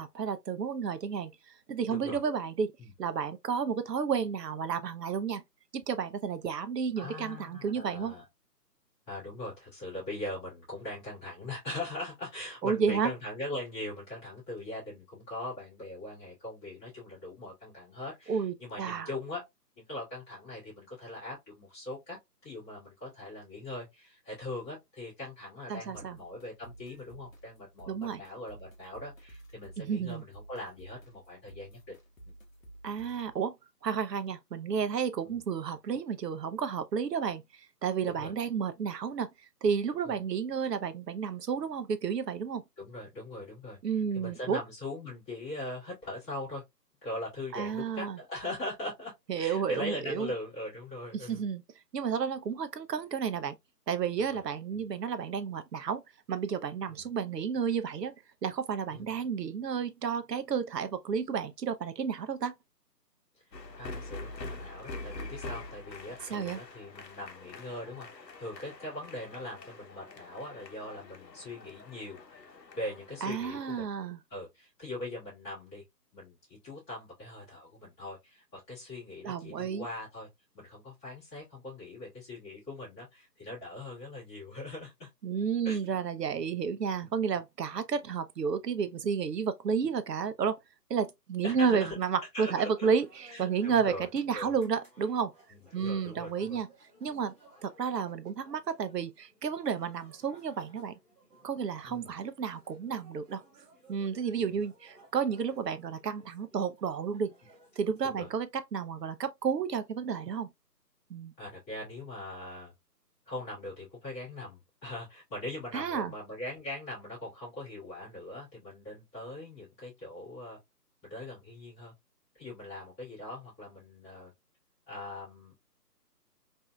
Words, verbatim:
hay là từ mối quan hệ chẳng hạn. Thế thì không biết Đúng đối rồi. với bạn đi, Ừm. là bạn có một cái thói quen nào mà làm hàng ngày luôn nha, giúp cho bạn có thể là giảm đi những cái căng thẳng kiểu như vậy hông? À, à, đúng rồi, thực sự là bây giờ mình cũng đang căng thẳng nè. Ủa, Mình vậy bị hả? căng thẳng rất là nhiều, mình căng thẳng từ gia đình cũng có, bạn bè, quan hệ, công việc, nói chung là đủ mọi căng thẳng hết. Ôi Nhưng mà nhìn chà! chung á, những cái loại căng thẳng này thì mình có thể là áp dụng một số cách, thí dụ mà mình có thể là nghỉ ngơi. Tại thường á, thì căng thẳng là Sao, đang sao, mệt sao? mỏi về tâm trí mà, đúng hông? Đang mệt mỏi Đúng bệnh rồi. não, gọi là, bệnh não đó, thì mình sẽ nghỉ ngơi, mình không có làm gì hết trong một khoảng thời gian nhất định. Ừm. À, ủa, khoan, khoan, khoan nha, mình nghe thấy cũng vừa hợp lý mà vừa hổng có hợp lý đó bạn. Tại vì là Đúng bạn rồi. đang mệt não nè, thì lúc đó Ừm. bạn nghỉ ngơi là bạn bạn nằm xuống, đúng hông? Kiểu kiểu như vậy, đúng hông? Đúng rồi, đúng rồi, đúng rồi. Thì mình Ừm, sẽ ủa? nằm xuống, mình chỉ, ơ, hít thở sâu thôi, gọi là, thư giãn đúng cách À. á. Hiểu, Để hiểu, lấy lại năng hiểu. lượng, ờ, đúng rồi, ừ. Nhưng mà thật ra nó cũng hơi cấn cấn chỗ này nè bạn, tại vì Đúng á là rồi, bạn ừm. như bạn nói là bạn đang mệt não, mà bây giờ bạn nằm Ừm. xuống bạn nghỉ ngơi như vậy á, là không phải là bạn Ừm. đang nghỉ ngơi cho cái cơ thể vật lý của bạn chứ đâu phải là cái não đâu ta? À, thực sự cái phần não đó, tại vì biết sao hông? Tại vì á, Sao thường vậy? á thì mình nằm nghỉ ngơi, đúng hông? Thường cái cái vấn đề nó làm cho mình mệt não á là do là mình suy nghĩ nhiều về những cái suy nghĩ của mình. À! Ừ, thí dụ bây giờ mình nằm đi, mình chỉ chú tâm vào cái hơi thở của mình thôi, và cái suy nghĩ nó Đồng chỉ đi ý. qua thôi, mình không có phán xét, không có nghĩ về cái suy nghĩ của mình á, thì nó đỡ hơn rất là nhiều. Ừm, ra là vậy, hiểu nha. Ừm. Có nghĩa là cả kết hợp giữa cái việc mà suy nghĩ vật lý và cả ủa đâu, ý là nghỉ ngơi về mặt mặt cơ thể vật lý và nghỉ Đúng ngơi về cả rồi, trí não rồi. luôn đó, đúng hông? Ừm, đúng rồi, Ừm, đúng rồi, đồng ý đúng rồi. nha. Nhưng mà thật ra là mình cũng thắc mắc á, tại vì cái vấn đề mà nằm xuống như vậy đó bạn, có nghĩa là hông Ừm. phải lúc nào cũng nằm được đâu. Ừm, thế thì ví dụ như có những cái lúc mà bạn, gọi là, căng thẳng tột độ luôn đi, thì lúc đó Đúng bạn rồi. có cái cách nào mà, gọi là, cấp cứu cho cái vấn đề đó hông? Ừm. À, thật ra nếu mà không nằm được thì cũng phải ráng nằm. Mà nếu như mà nằm được À! mà mà ráng ráng nằm mà nó còn không có hiệu quả nữa thì mình nên tới những cái chỗ, ơ, mình tới gần thiên nhiên hơn. Thí dụ mình làm một cái gì đó hoặc là mình, ờ, ờm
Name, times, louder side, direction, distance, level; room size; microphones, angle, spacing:
voice 1, 0.0-2.7 3.0-5.4 5.7-8.1 12.6-13.1 18.3-19.1 25.7-26.2 27.9-28.2 29.8-30.2 32.8-33.5 33.8-39.3 39.6-42.6 43.8-44.6 47.5-48.2 49.3-50.3 51.1-51.6 51.9-53.6 53.9-56.0 56.3-58.1 58.4-62.5 66.3-66.6 73.2-74.2 79.2-79.9 85.2-90.6 90.9-95.3 95.7-96.7 97.0-97.3 97.6-101.0 101.4-103.4 103.9-107.3 107.8-110.5 111.1-111.3 115.7-116.1, right 6 dB, 75° right, 0.6 m, -31 dB
voice 2, 1.9-2.2 2.8-2.9 7.0-8.2 9.1-19.4 19.8-22.2 22.4-32.0 32.2-32.4 35.2-35.4 38.0-38.3 40.0-40.2 42.8-43.8 44.1-46.6 47.0-51.4 54.2-54.4 54.7-54.9 56.9-57.1 58.9-59.1 63.8-72.5 72.8-73.9 74.3-75.8 76.1-80.3 80.5-85.1 85.6-86.1 86.3-86.6 87.0-87.2 91.4-92.0 92.3-92.9 93.3-94.5 95.7-96.6 101.9-102.1 104.4-104.6 108.0-108.3 111.4-112.7 113.3-120.6 121.0-121.9 122.3-124.3 124.9-125.5, left 1 dB, 15° left, 1.8 m, -41 dB
Glitch Drumloop, 25.9-33.3, right 1 dB, 55° left, 0.9 m, -52 dB
sound 1, 63.5-73.8, left 2 dB, 80° left, 0.8 m, -45 dB
sound 2, 92.5-108.2, right 1 dB, 5° right, 1.0 m, -59 dB
3.3 x 2.7 x 2.2 m
figure-of-eight pair, 155°, 49 cm